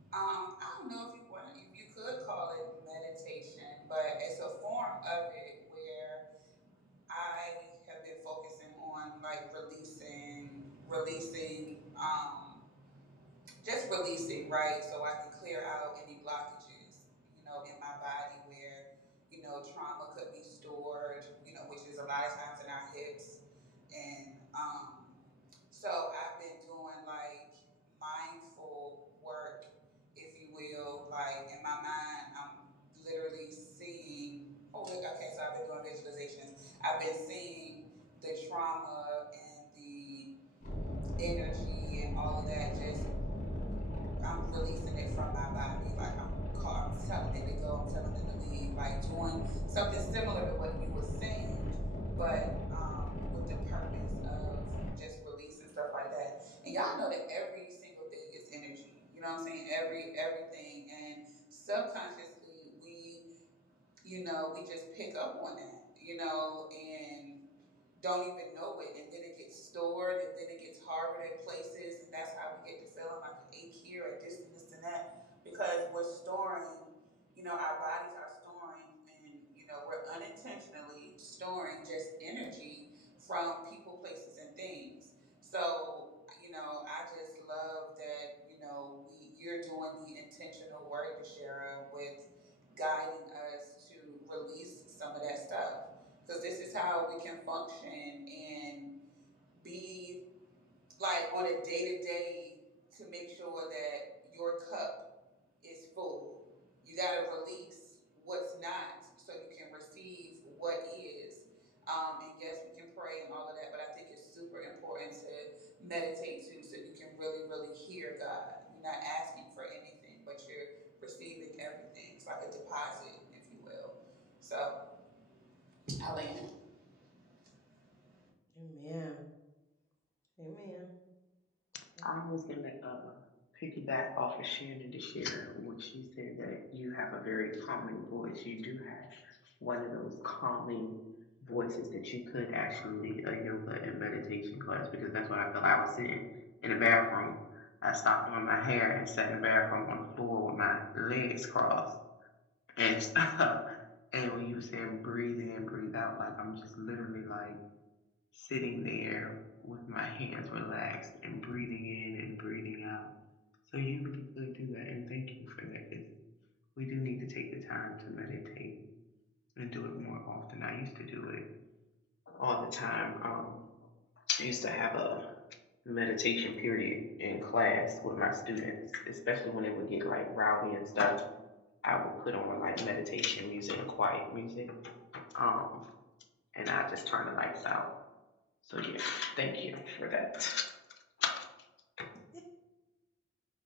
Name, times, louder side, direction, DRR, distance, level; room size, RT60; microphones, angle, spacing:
voice 1, 0.0-6.2 7.1-17.0 17.3-18.8 19.3-25.2 25.7-27.4 28.0-28.9 29.2-29.5 30.2-32.6 32.9-40.4 41.2-43.0 44.2-51.7 52.2-54.6 55.0-61.2 61.5-63.2 64.0-67.4 68.0-76.9 77.3-85.0 85.4-86.0 86.3-92.1 92.7-98.9 99.5-100.2 101.0-102.5 102.9-104.9 105.6-106.4 106.8-107.8 108.2-108.9 109.2-111.3 111.9-120.7 121.0-124.8 125.3-125.5 125.9-126.5 127.2-127.3, right 1 dB, 50° right, -2 dB, 1.1 m, -41 dB
Boat Water vehicle, 40.6-54.9, equal, 40° left, 0.9 m, -37 dB
voice 2, 128.5-129.2 130.4-130.9 132.0-132.1 192.3-192.4, equal, 15° left, 1 dB, 0.5 m, -46 dB
voice 3, 132.0-133.1 133.6-139.2 139.6-140.9 141.5-146.2 146.6-147.4 147.8-151.9 152.8-153.8 154.1-157.6 158.5-159.4 159.6-163.1 163.7-166.0 166.8-168.8 169.6-171.4 172.3-173.6 174.3-175.3 175.9-181.3 181.8-185.7 186.5-187.9 188.7-190.6 191.2-191.4 192.0-192.1, left 4 dB, 65° left, 6 dB, 0.5 m, -35 dB
5.0 x 3.7 x 2.5 m, 1.0 s
head